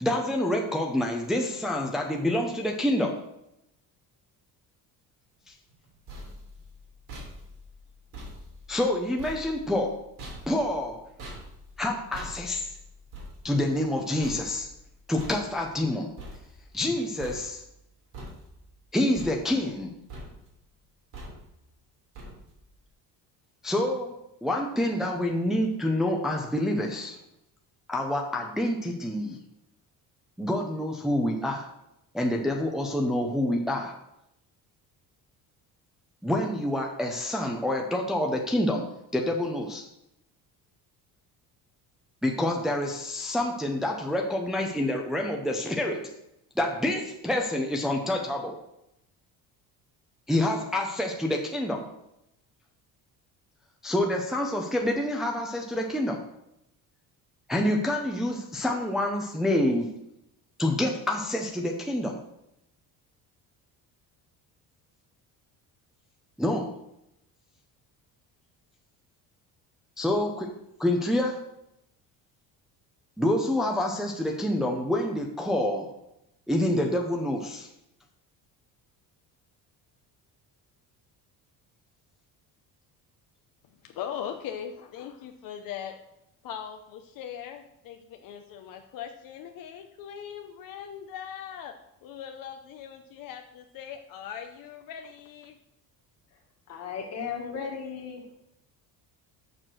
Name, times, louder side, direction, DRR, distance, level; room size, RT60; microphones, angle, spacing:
voice 1, 0.0-3.2 5.5-5.6 8.7-10.0 10.5-11.1 11.8-12.8 13.4-14.7 15.1-16.1 16.7-17.6 18.9-20.0 23.6-27.2 27.9-29.4 30.4-31.7 32.1-34.0 36.2-39.8 42.2-46.1 46.6-48.6 50.3-51.9 53.8-56.2 57.5-59.9 60.6-62.2 66.4-66.8 70.0-70.5 70.8-71.4 73.2-75.9 76.5-77.7, left 1 dB, ahead, 1 dB, 0.6 m, -27 dB
Banging noise, 5.7-16.9 17.2-17.8 18.1-18.8 19.1-19.8 20.1-20.6 21.1-21.7 22.1-22.7, right 1 dB, 55° right, 3.4 m, -45 dB
voice 2, 83.8-86.0 86.4-91.7 92.0-95.6, left 9 dB, 60° left, 5 dB, 0.7 m, -40 dB
voice 3, 96.7-98.2, left 6 dB, 45° left, 1 dB, 1.8 m, -35 dB
6.8 x 6.0 x 6.1 m, 0.84 s
cardioid pair, 165°, 37 cm